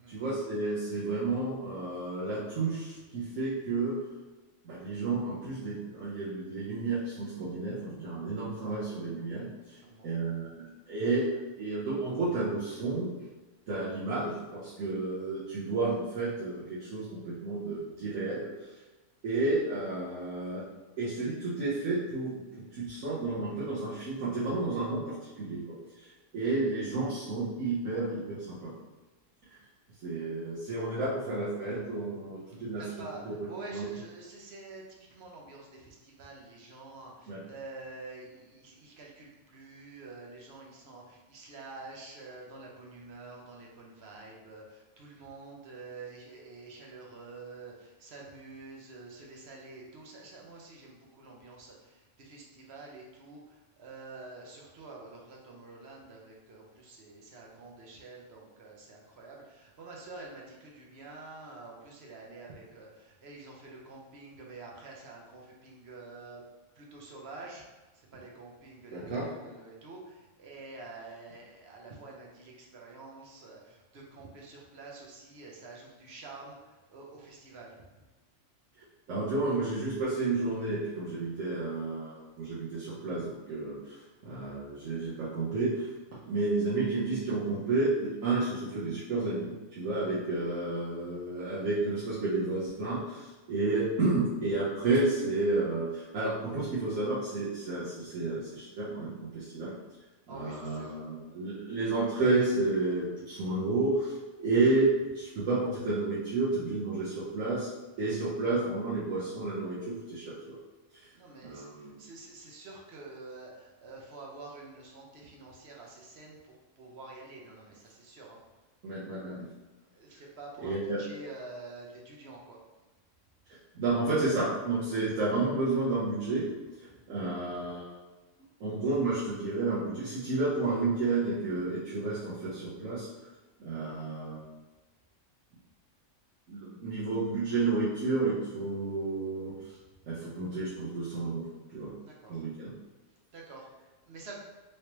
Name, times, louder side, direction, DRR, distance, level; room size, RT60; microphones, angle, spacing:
voice 1, 0.1-4.0 4.6-9.8 10.0-11.2 11.6-13.1 13.7-18.7 19.2-20.6 21.0-22.4 22.7-25.6 26.0-28.7 30.0-33.3 33.7-33.9 37.3-37.4 68.9-69.3 79.1-85.9 86.3-99.7 100.3-104.9 105.1-107.7 108.0-110.5 111.4-112.0 118.8-119.5 120.6-121.0 123.7-126.4 126.8-127.9 128.6-133.1 133.6-134.4 136.5-139.8 140.1-141.4 141.7-141.9 142.3-142.7, right 3 dB, 90° right, -10 dB, 1.2 m, -31 dB
voice 2, 9.7-10.1 32.8-34.8 35.1-66.4 66.7-77.7 89.9-90.1 93.7-93.9 100.3-101.0 111.1-118.4 119.9-122.9 142.0-142.4 143.3-143.7 144.0-144.4, right 3 dB, 60° right, -2 dB, 0.9 m, -48 dB
3.2 x 3.1 x 2.9 m, 1.2 s
omnidirectional pair, 1.3 m